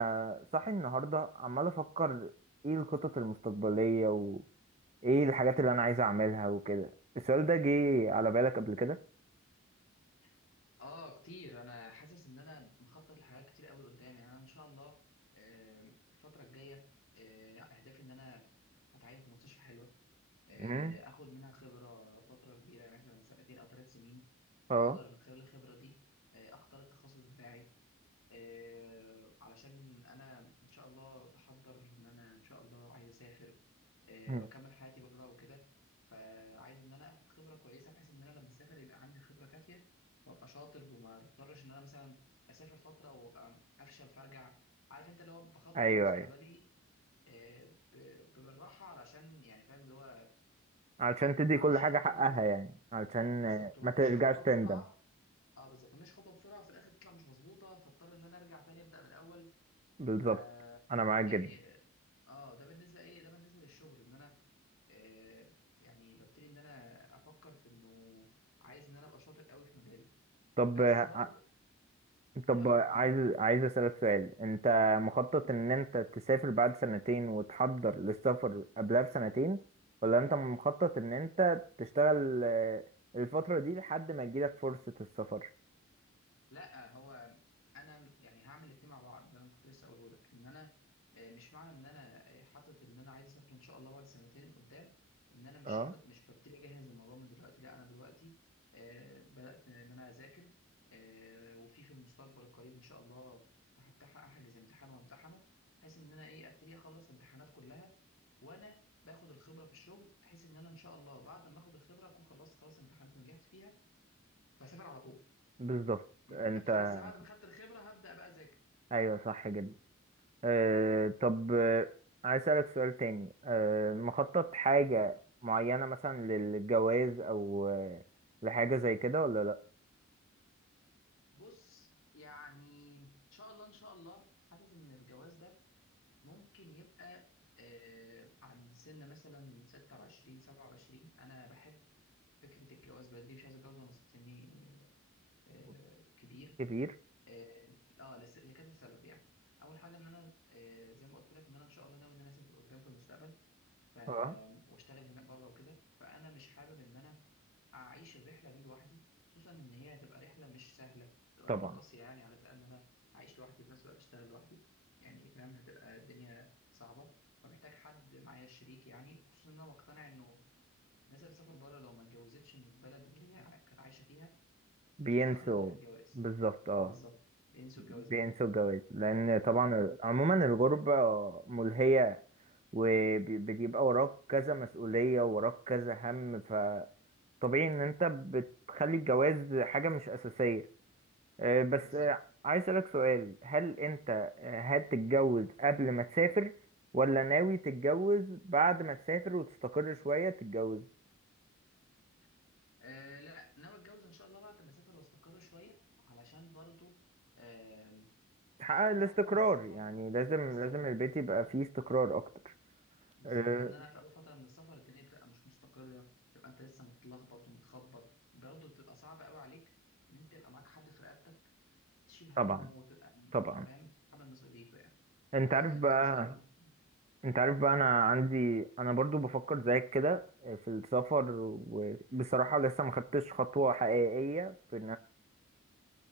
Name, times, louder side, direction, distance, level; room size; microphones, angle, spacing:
voice 1, 0.0-2.3 2.6-4.4 5.0-6.9 7.2-9.0 20.6-21.0 24.7-25.0 34.3-34.5 45.7-46.3 51.0-54.8 60.0-60.4 60.9-61.5 70.6-71.3 72.5-79.6 80.0-82.8 83.1-84.8 85.2-85.5 95.7-95.9 115.6-116.0 116.3-117.0 118.9-119.7 120.4-121.9 122.2-128.0 128.4-129.6 146.6-146.9 154.1-154.3 161.5-161.7 175.0-175.7 176.2-176.9 178.1-182.2 182.7-186.9 187.4-190.6 191.4-192.2 192.4-196.5 196.9-200.8 208.6-212.5 213.2-213.7 222.4-222.7 223.3-223.7 225.3-226.3 227.2-235.0, right 3 dB, 30° right, 0.6 m, -31 dB
voice 2, 10.8-15.0 15.3-16.9 17.1-18.4 18.9-19.9 20.4-24.3 24.8-26.0 26.3-27.7 28.3-33.6 34.0-35.6 36.1-39.8 40.3-42.2 42.5-44.5 44.9-46.7 47.2-50.3 51.2-52.4 53.4-54.9 55.5-59.5 60.2-60.8 61.3-61.8 62.3-64.4 64.9-68.3 68.6-70.1 70.7-71.4 72.5-73.1 86.5-87.4 87.7-90.7 91.1-95.0 95.3-98.4 98.7-100.5 100.9-103.4 103.8-105.5 105.8-108.0 108.4-113.8 114.6-115.2 116.3-118.5 131.3-131.9 132.1-135.6 136.2-137.3 137.6-141.8 142.4-144.9 145.5-146.6 147.3-149.2 149.6-153.4 153.9-157.2 157.7-159.1 159.3-161.1 161.4-162.8 163.1-164.6 165.0-167.1 167.4-170.4 171.1-174.4 175.0-176.2 176.8-177.2 177.5-178.3 179.5-179.9 191.8-192.1 202.8-207.0 207.4-208.2 208.7-209.9 210.4-210.8 213.1-216.1 216.3-219.7 220.1-221.4 222.1-224.9 225.4-226.7 227.5-227.7, left 2 dB, 85° left, 3.2 m, -55 dB
12.5 x 6.9 x 5.7 m
head